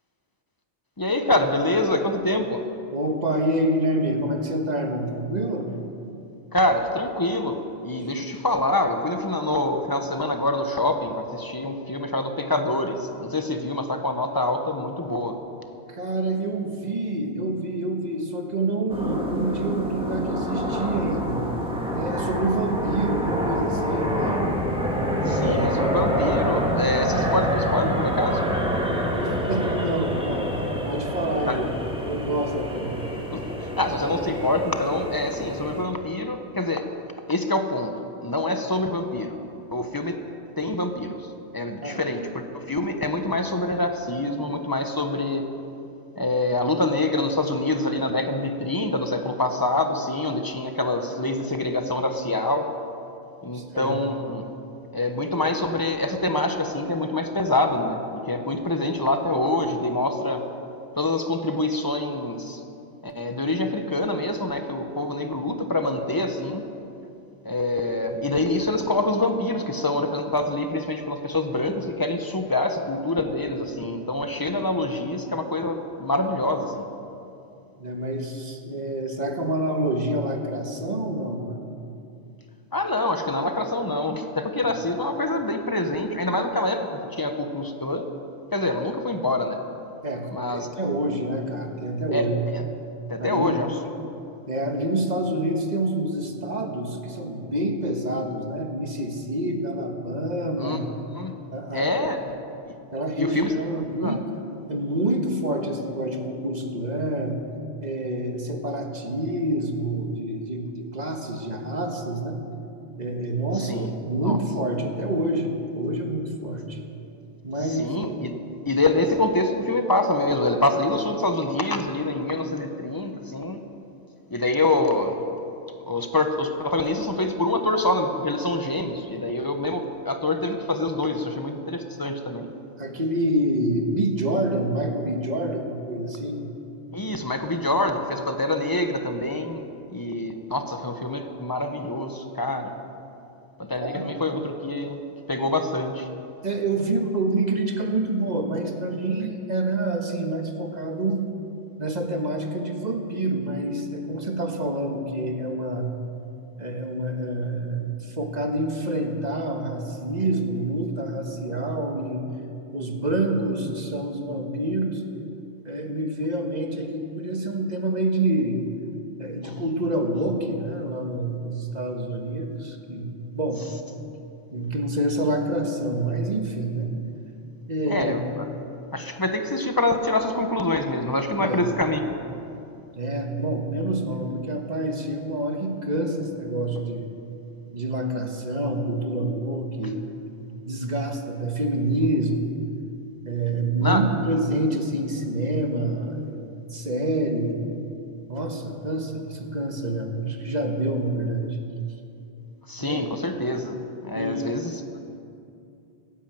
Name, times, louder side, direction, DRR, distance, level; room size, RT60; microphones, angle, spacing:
voice 1, 1.0-2.6 6.5-15.4 25.2-28.5 31.5-31.6 33.3-36.8 37.3-37.9 38.2-39.3 39.7-40.2 40.6-41.2 41.5-45.5 46.2-52.7 53.4-54.4 54.9-60.4 60.9-62.6 63.0-66.7 67.4-76.8 82.7-88.1 88.5-89.6 90.3-90.7 92.1-92.3 92.5-92.6 93.1-93.7 100.6-101.3 101.7-102.2 103.2-103.5 104.0-104.2 113.6-113.9 114.2-114.4 117.7-118.3 118.6-123.6 124.3-125.2 125.9-132.5 136.9-139.6 139.9-142.7 143.6-145.0 145.3-146.1 169.4-169.6 177.9-178.5 178.9-182.4 193.8-194.0 202.7-204.8, left 2 dB, 20° left, 6 dB, 0.9 m, -25 dB
voice 2, 2.9-5.7 8.2-8.3 15.9-21.5 21.9-24.4 29.1-30.5 30.8-31.6 32.1-32.9 41.8-42.0 53.5-53.9 77.8-81.6 90.0-92.5 93.2-93.5 94.5-100.8 101.5-101.9 102.9-104.2 104.7-107.4 107.8-112.4 113.0-115.5 115.7-116.8 117.4-118.0 132.8-136.5 143.8-144.0 146.4-151.2 151.8-155.9 156.6-162.2 162.7-165.0 165.6-168.6 169.2-173.6 174.5-176.9 177.7-178.2 181.4-181.6 182.9-187.1 187.7-192.4 193.2-197.6 198.3-201.6 202.8-203.0 204.1-204.4, right 1 dB, 35° right, 3 dB, 1.5 m, -27 dB
sound 1, 18.9-35.8, equal, 5° right, 1.8 m, -27 dB
16.5 x 10.0 x 7.7 m, 2.6 s
omnidirectional pair, 1.2 m